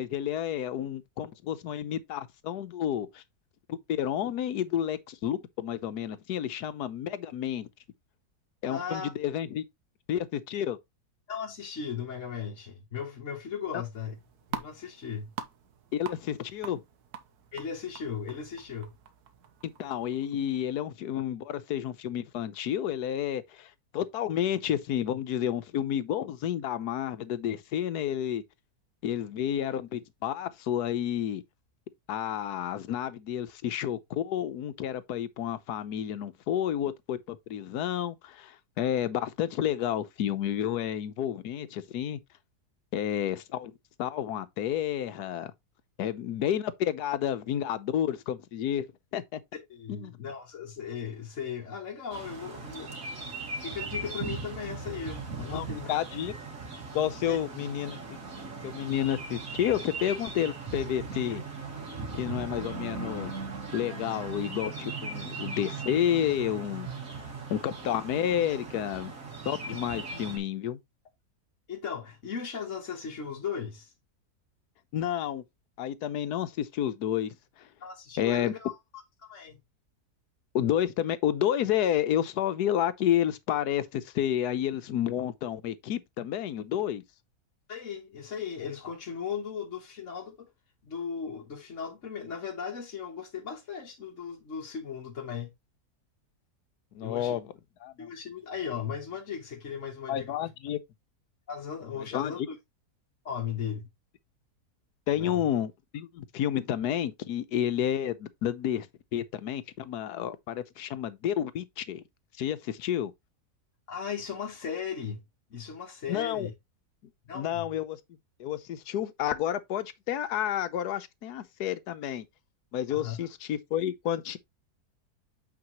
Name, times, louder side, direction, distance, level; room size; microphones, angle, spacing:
voice 1, 0.0-3.2 3.7-7.7 8.6-9.6 10.1-10.8 13.7-13.8 15.9-16.8 19.8-28.4 29.0-31.4 32.1-42.2 42.9-43.7 44.0-45.5 46.0-48.8 49.1-49.4 49.9-50.1 55.5-56.3 56.9-58.0 58.6-61.4 62.2-63.3 63.7-66.9 67.5-69.1 69.4-70.8 74.9-75.4 75.8-77.7 78.2-78.5 80.5-87.0 96.9-97.5 97.8-98.1 100.1-100.8 102.1-102.5 105.1-108.9 109.1-112.0 112.4-113.1 116.1-116.5 117.3-118.0 118.4-122.3 122.7-124.4, left 10 dB, 75° left, 1.3 m, -30 dB
voice 2, 8.6-9.1 11.3-14.2 14.5-15.3 17.5-18.9 49.5-53.0 53.5-55.9 57.2-57.4 71.7-73.9 77.8-78.7 79.2-79.6 87.7-90.5 90.8-95.5 97.0-97.4 98.0-100.5 101.5-102.6 103.2-103.9 105.2-105.4 113.9-115.2 115.5-116.5 117.3-117.7 122.9-123.2, left 7 dB, 50° left, 1.6 m, -37 dB
sound 1, 13.9-20.7, right 7 dB, 75° right, 1.5 m, -45 dB
sound 2, 52.1-70.4, right 4 dB, 55° right, 2.6 m, -39 dB
8.3 x 4.8 x 3.0 m
omnidirectional pair, 1.7 m